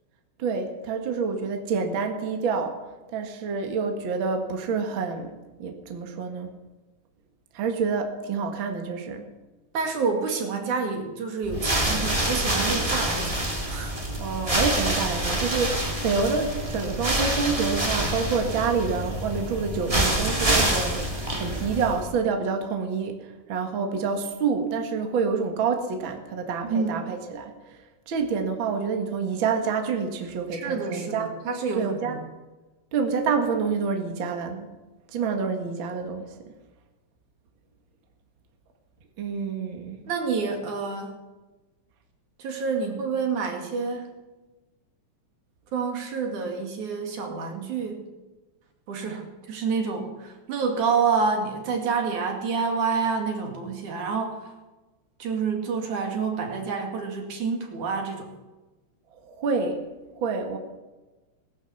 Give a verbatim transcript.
对，他就是我觉得简单低调，但是又觉得不是很，也怎么说呢，还是觉得挺好看的，就是。但是我不喜欢家里就是有钱，我喜欢那种大的。哦，我也喜欢大的，就是北欧的整个装修风格的话，包括家里的外面住的酒店都是那种很低调，色调比较统一，然后比较素，但是会有一种高级感，它的搭配、嗯、搭配起来。这一点的话，我觉得你从宜家的家具里其实就可以看出，宜家它是有对我们家，对我们家大部分东西都是宜家的，基本上都是宜家的东西。嗯，那你呃，就是你会不会买一些装饰的一些小玩具？不是，就是那种乐高啊，你在家里啊 D I Y 啊那种东西啊，然后就是做出来之后摆在家里，或者是拼图啊这种。会会，我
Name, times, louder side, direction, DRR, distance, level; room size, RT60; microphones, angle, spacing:
voice 1, 0.4-2.8 3.1-6.5 7.5-9.2 14.2-21.0 21.4-27.8 28.1-31.4 31.8-32.2 32.9-34.7 35.1-36.5 39.2-40.0 59.3-59.9 60.1-60.6, right 5 dB, 45° right, 4 dB, 2.2 m, -27 dB
voice 2, 9.7-13.9 26.6-27.0 30.5-32.3 40.1-41.2 42.4-44.1 45.7-48.1 48.9-54.5 55.2-58.3, right 5 dB, 75° right, 3 dB, 3.7 m, -28 dB
sound 1, 11.5-22.1, right 1 dB, 10° right, 1.9 m, -26 dB
18.5 x 11.5 x 7.0 m, 1.1 s
omnidirectional pair, 3.6 m